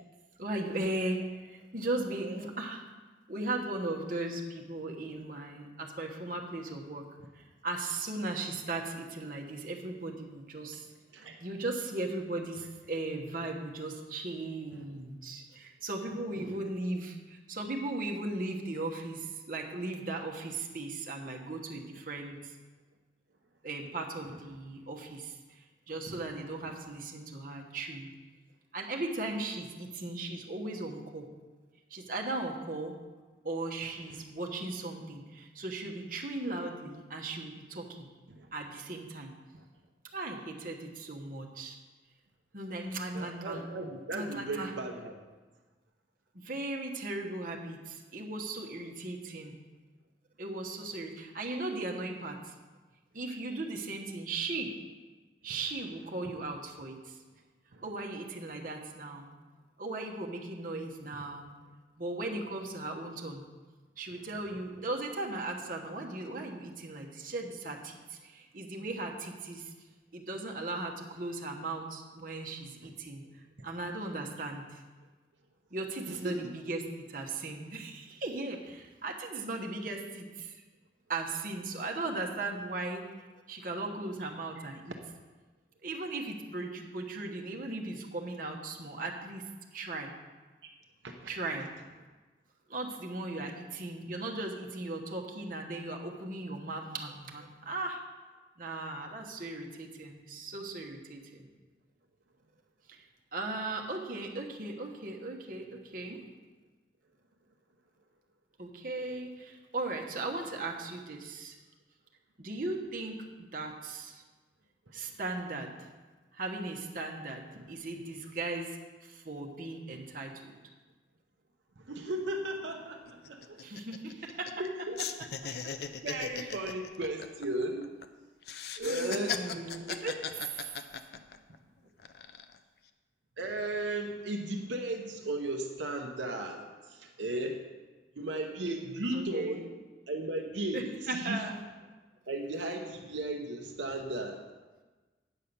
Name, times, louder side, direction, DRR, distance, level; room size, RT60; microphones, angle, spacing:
voice 1, 0.4-2.8 3.3-7.0 7.3-10.9 11.4-22.5 23.6-28.1 28.7-31.3 31.9-32.9 33.4-37.9 38.5-39.3 40.1-41.8 42.5-43.6 44.1-44.7 46.3-49.5 50.4-52.5 53.1-54.7 55.4-57.2 57.8-59.3 59.8-61.5 62.0-63.4 64.0-69.7 70.1-74.8 75.7-80.6 81.1-83.0 83.5-85.0 85.8-90.1 91.3-91.7 92.7-98.0 98.6-101.5 102.9-103.0 103.3-106.2 108.6-111.5 112.4-114.2 114.9-115.9 116.3-120.5 123.6-124.5 126.4-126.6 128.8-130.8 139.1-139.7 140.7-141.6, right 2 dB, 50° right, 0 dB, 1.2 m, -37 dB
voice 2, 43.1-45.2 57.7-57.8 73.6-73.7 76.1-76.5 84.2-84.3 91.0-91.3 117.5-117.7 121.8-123.6 124.6-125.0 125.5-125.6 126.0-127.9 128.8-129.9 133.4-137.6 138.2-139.7 140.1-141.5 142.3-144.4, right 1 dB, 85° right, 2 dB, 0.8 m, -36 dB
sound 1, 122.2-122.3 122.5-122.7 123.1-124.7 125.0-128.1 128.4-131.6 132.0-132.6, left 7 dB, 60° left, 0.5 m, -38 dB
9.1 x 5.7 x 6.8 m, 1.3 s
head